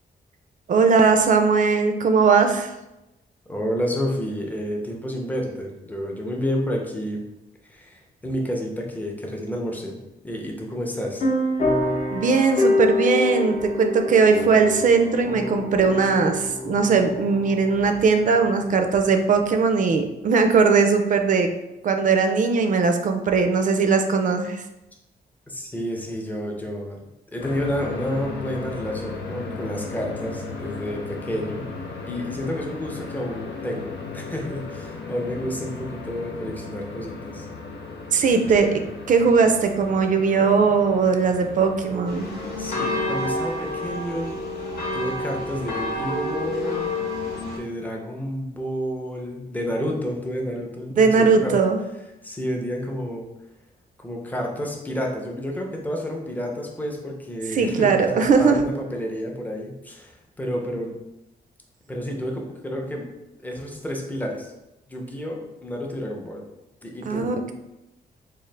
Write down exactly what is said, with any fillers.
Hola Samuel, ¿cómo vas? Hola Sofi, eh, tiempo sin verte. Yo, yo muy bien por aquí en mi casita que, que recién almorcé. ¿Y, y tú cómo estás? Bien, súper bien. Te cuento que hoy fui al centro y me compré unas, no sé, miren, una tienda, unas cartas de Pokémon y me acordé súper de cuando era niño y me las compré. No sé si las conoces. Sí, sí, yo, yo he tenido una, una buena relación con, con las cartas desde pequeño y siento que es un gusto que aún tengo. Aún me gusta un poquito coleccionar cositas. Sí, te, ¿qué jugaste? ¿Como Yu-Gi-Oh! O las de Pokémon? Sí, cuando estaba pequeño tuve cartas de Yu-Gi-Oh, de Dragon Ball, de Naruto, tuve Naruto, De incluso Naruto. jugar. Sí, vendían como, como cartas piratas. Yo, yo creo que todas fueron piratas, pues, porque Sí, claro. estaban en la papelería por ahí. Pero, pero, pero sí, tuve como, creo que esos tres pilares: Yu-Gi-Oh, Naruto y Dragon Ball. ¿Y, y Ah, tú? ok.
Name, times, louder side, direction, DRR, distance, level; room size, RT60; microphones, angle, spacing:
voice 1, 0.7-2.7 12.1-21.5 21.8-24.6 38.1-38.7 39.1-42.3 51.0-51.8 57.5-58.6 67.1-67.5, right 5 dB, 50° right, 6 dB, 0.4 m, -19 dB
voice 2, 3.5-7.2 7.6-10.0 10.2-11.2 25.5-27.0 27.3-31.6 32.1-37.5 38.5-38.8 42.5-44.3 44.9-46.9 47.4-51.5 52.2-53.3 54.0-61.0 61.9-63.1 63.4-64.5 64.9-66.4 66.8-67.5, equal, 10° left, 0 dB, 0.5 m, -30 dB
sound 1, 11.2-19.3, left 2 dB, 45° left, 0.7 m, -26 dB
sound 2, 27.4-42.1, left 4 dB, 85° left, 0.6 m, -36 dB
sound 3, 42.1-47.6, left 2 dB, 65° left, 1.0 m, -29 dB
3.7 x 2.4 x 3.2 m, 0.93 s
wide cardioid pair, 170°, 18 cm